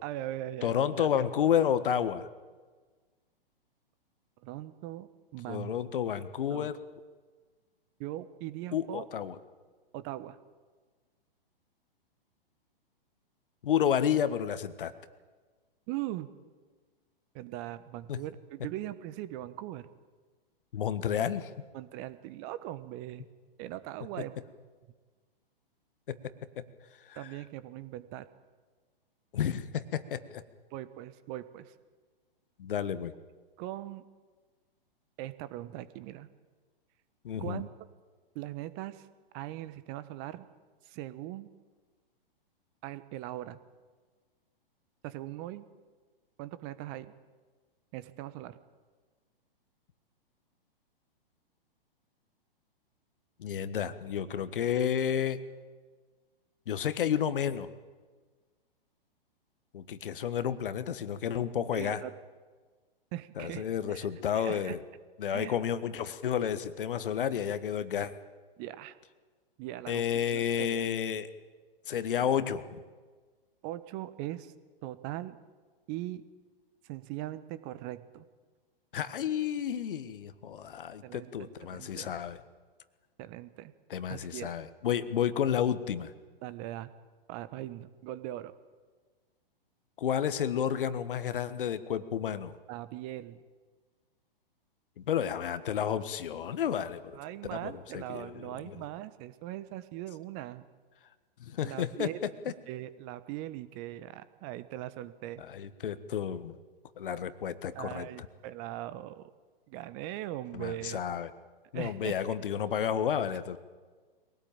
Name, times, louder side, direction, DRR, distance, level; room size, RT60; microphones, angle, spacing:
voice 1, 0.0-1.1 4.4-5.7 6.5-6.7 8.0-9.0 9.9-10.4 15.9-16.3 17.3-19.9 21.7-23.3 23.6-24.3 27.1-28.3 30.7-31.7 33.6-34.0 35.2-36.3 37.4-37.7 38.3-39.1 39.3-40.5 40.8-41.5 42.8-43.6 45.0-45.7 46.4-47.1 47.9-48.6 61.7-62.1 63.1-64.1 64.3-64.7 65.3-65.6 68.6-69.0 69.6-70.1 70.3-70.8 73.6-74.5 74.8-75.4 75.9-76.2 76.9-78.3 81.0-82.2 83.2-83.7 84.1-84.5 86.4-86.9 87.3-88.5 92.7-93.4 97.1-100.6 101.6-102.2 102.7-105.4 107.7-109.3 109.7-111.0 111.7-112.2, right 14 dB, 35° right, 14 dB, 1.3 m, -40 dB
voice 2, 0.6-2.3 5.5-6.8 8.7-9.4 13.6-14.9 18.1-18.2 20.7-21.6 26.1-26.2 26.6-26.7 27.1-27.3 29.3-30.4 32.6-33.1 37.2-37.6 53.4-55.4 56.7-57.7 59.7-62.0 63.4-64.8 65.2-68.1 69.9-71.3 71.9-72.8 78.9-82.4 83.9-86.1 90.0-92.5 95.1-97.2 97.5-98.8 101.4-102.1 102.4-102.5 105.5-106.6 107.0-108.3 110.5-111.3 111.7-113.6, left 9 dB, 60° left, 13 dB, 1.5 m, -31 dB
23.0 x 18.0 x 8.9 m, 1.4 s
figure-of-eight pair, 115°, 29 cm